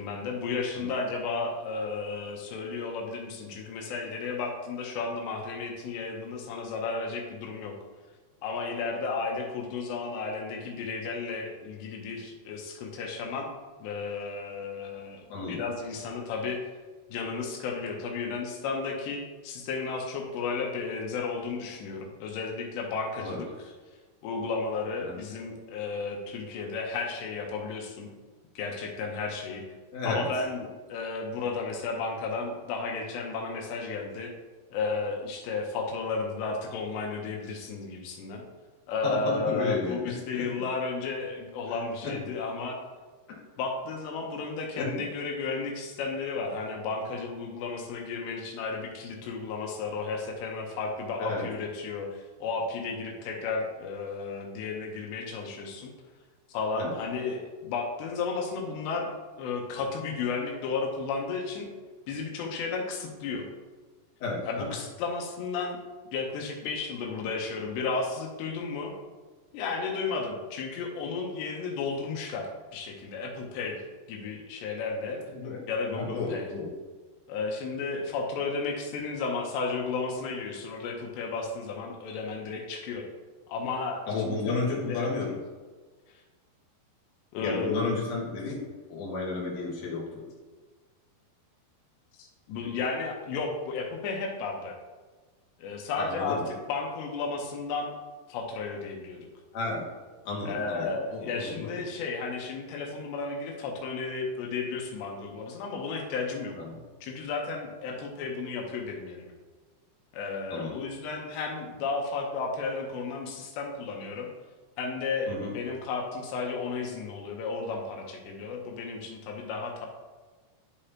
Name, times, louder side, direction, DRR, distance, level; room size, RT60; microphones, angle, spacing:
voice 1, 0.0-7.8 8.4-13.5 13.8-16.6 17.1-23.5 24.2-28.1 28.6-29.6 30.0-34.3 34.7-38.4 38.9-42.8 43.6-55.9 56.5-59.1 59.4-61.7 62.1-63.5 64.4-65.8 66.1-68.9 69.5-75.2 75.7-76.5 77.3-83.0 83.5-85.1 86.1-86.2 87.3-88.0 92.2-94.7 95.6-96.4 96.7-97.9 98.3-99.3 100.4-106.6 107.0-109.3 110.1-114.3 114.8-119.9, left 4 dB, 85° left, 1 dB, 3.1 m, -33 dB
voice 2, 15.3-15.6 23.2-23.4 25.0-25.1 29.9-30.3 39.0-40.4 41.7-42.1 43.3-43.4 44.7-44.9 51.2-51.4 56.8-56.9 64.2-64.8 75.0-75.6 75.9-76.7 84.1-85.4 87.4-88.5 88.9-90.2 96.0-96.4 99.5-99.9 100.2-101.9 106.6-106.8 110.5-110.8 115.3-115.5, left 3 dB, 50° left, -4 dB, 2.4 m, -33 dB
11.5 x 5.0 x 2.9 m, 1.4 s
omnidirectional pair, 4.9 m